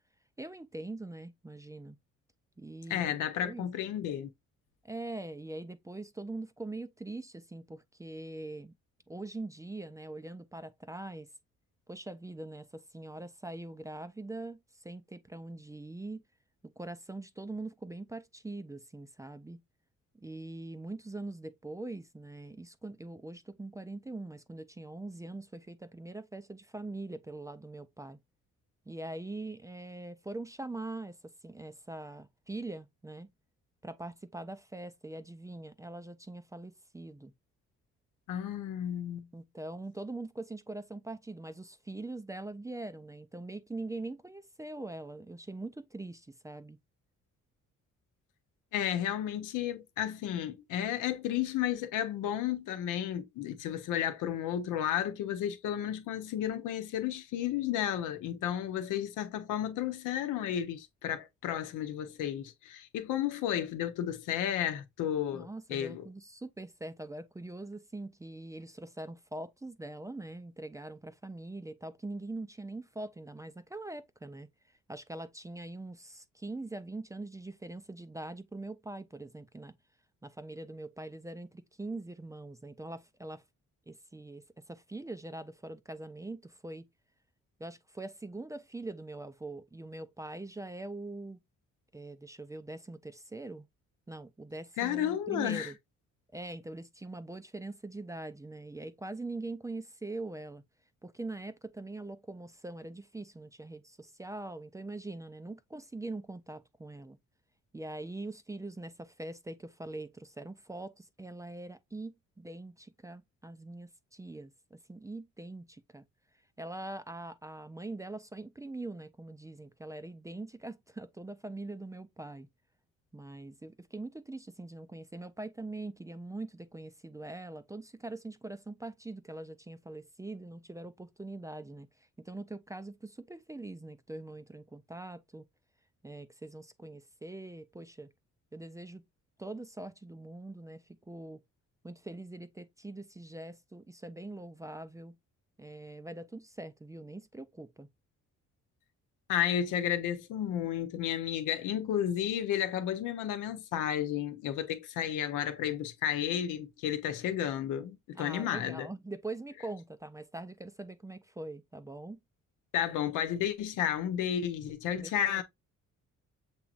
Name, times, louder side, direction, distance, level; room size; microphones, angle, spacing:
voice 1, 0.4-2.0 2.6-3.7 4.8-8.7 9.1-11.3 11.9-14.6 14.8-16.2 16.8-19.6 20.1-28.2 28.9-31.2 31.4-33.3 33.8-37.3 39.3-46.8 65.3-74.5 74.9-79.7 80.2-83.4 83.9-86.8 87.6-91.4 91.9-93.7 94.1-95.8 96.3-100.6 101.0-107.2 107.7-116.0 116.6-122.5 123.1-131.9 132.2-135.5 136.0-138.1 138.5-139.0 139.4-141.4 141.8-145.1 145.6-147.9 158.2-162.2 165.0-165.4, right 2 dB, 10° right, 0.4 m, -43 dB
voice 2, 2.9-4.3 38.3-39.3 48.7-66.1 94.8-95.7 149.3-158.9 162.7-165.4, left 10 dB, 90° left, 0.8 m, -32 dB
7.1 x 3.0 x 2.4 m
cardioid pair, 90°, 30 cm